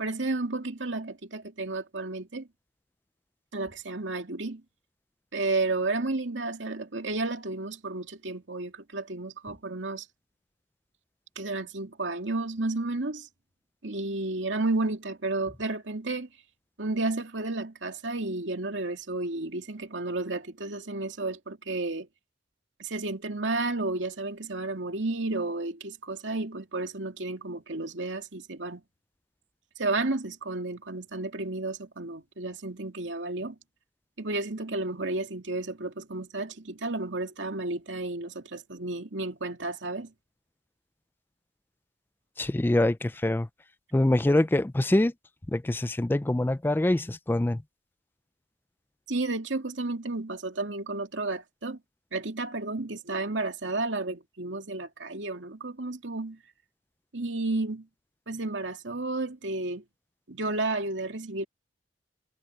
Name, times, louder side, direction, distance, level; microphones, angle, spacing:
voice 1, 0.0-2.5 3.5-4.6 5.3-10.1 11.4-13.3 13.8-16.3 16.8-22.1 22.8-28.8 29.8-33.6 34.2-40.1 49.1-51.8 52.1-56.4 57.1-57.9 58.3-59.8 60.3-61.4, right 2 dB, 85° right, 2.5 m, -32 dB
voice 2, 42.4-43.5 43.9-45.1 45.5-47.6, left 1 dB, 10° left, 0.4 m, -24 dB
head